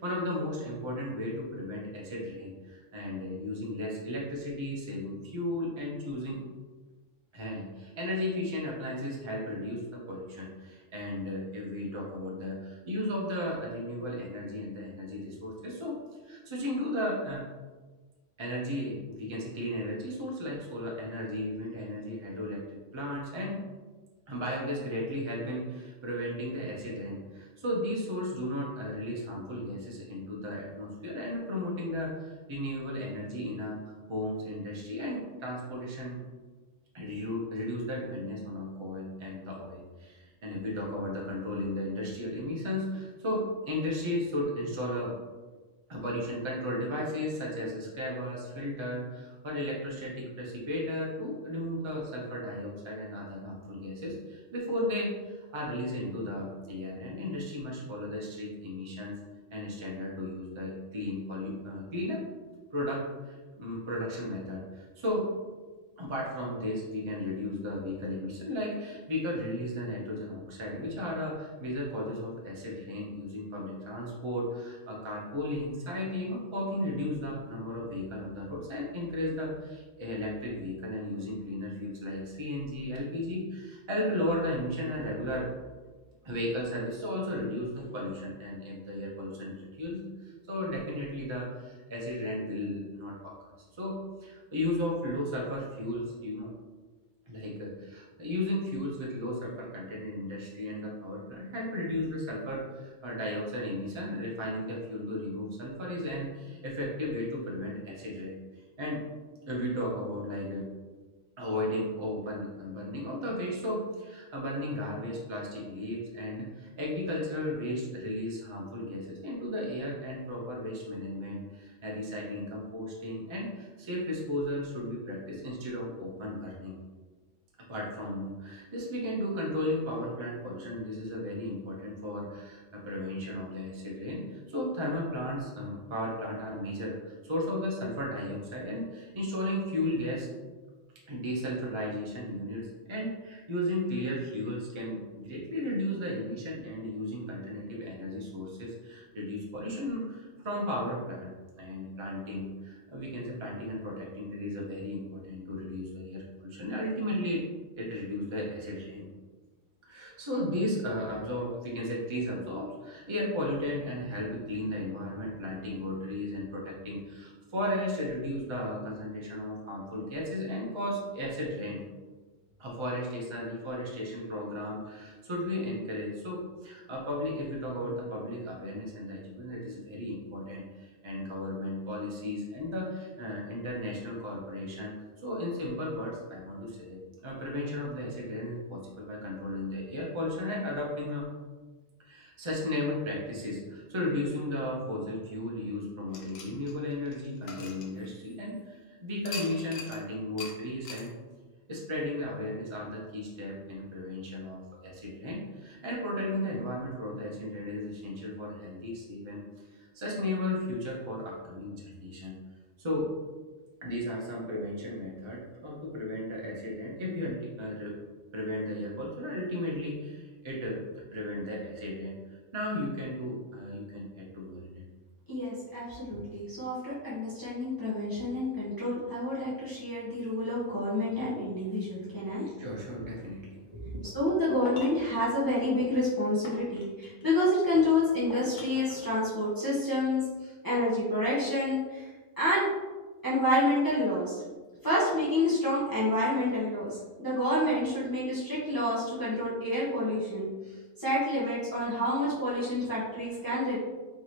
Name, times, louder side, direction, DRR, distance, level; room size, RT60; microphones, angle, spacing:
voice 1, 0.0-6.4 7.3-16.0 16.2-17.5 18.4-23.6 24.3-36.2 36.9-45.2 45.9-59.1 59.5-62.2 62.7-65.3 66.0-85.5 86.2-93.3 93.8-96.5 97.3-108.4 108.8-109.1 109.5-110.7 111.4-126.8 127.7-140.3 141.1-151.3 151.6-157.5 157.8-159.1 159.8-171.8 172.6-184.9 185.2-191.3 192.0-201.1 201.7-209.4 209.8-212.4 212.8-213.2 213.8-218.0 218.3-220.8 221.1-222.1 222.5-224.8 226.1-226.2 232.6-234.0, left 1 dB, 25° right, -3 dB, 0.8 m, -35 dB
sound 1, 196.1-198.5 199.2-200.0 200.4-200.5 200.8-201.1, left 4 dB, 80° left, 1.1 m, -42 dB
voice 2, 225.3-232.5 234.1-240.2 240.6-242.1 242.4-242.7 243.2-244.4 244.8-250.5 251.0-253.8, left 1 dB, 20° left, -10 dB, 1.0 m, -28 dB
sound 2, 234.0-235.1 235.8-237.3 237.7-239.1, left 2 dB, 45° left, 0.8 m, -42 dB
4.6 x 3.4 x 2.9 m, 1.3 s
omnidirectional pair, 1.3 m